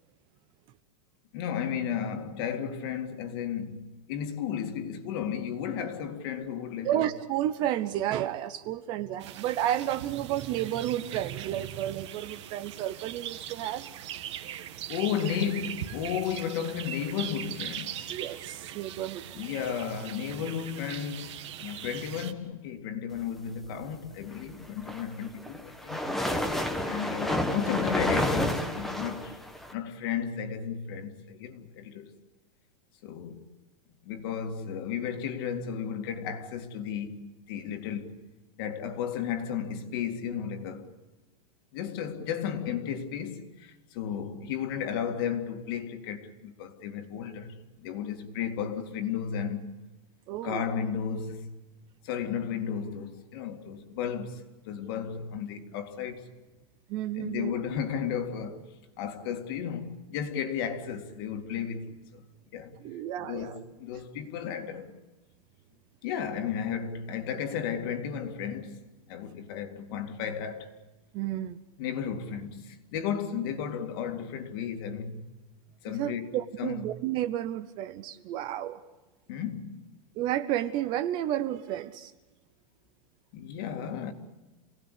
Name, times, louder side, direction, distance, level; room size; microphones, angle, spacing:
voice 1, 1.3-7.0 14.9-18.1 19.3-26.1 26.8-29.4 29.7-32.1 33.0-33.5 34.0-38.2 38.6-40.9 41.7-49.8 50.4-51.5 52.0-56.4 57.2-58.6 59.0-62.2 62.5-62.8 63.2-65.0 66.0-70.7 71.8-75.4 75.8-76.8 79.3-79.9 83.3-84.1, left 8 dB, 40° left, 2.3 m, -34 dB
voice 2, 6.8-13.9 18.1-19.2 50.3-50.6 56.9-57.5 62.8-63.6 71.1-71.6 75.9-78.8 80.2-82.1, right 12 dB, 25° right, 0.7 m, -31 dB
sound 1, 9.2-22.3, right 10 dB, 55° right, 2.0 m, -41 dB
sound 2, 24.6-29.7, left 1 dB, ahead, 1.2 m, -30 dB
28.0 x 18.0 x 8.4 m
supercardioid pair, 175°, 18 cm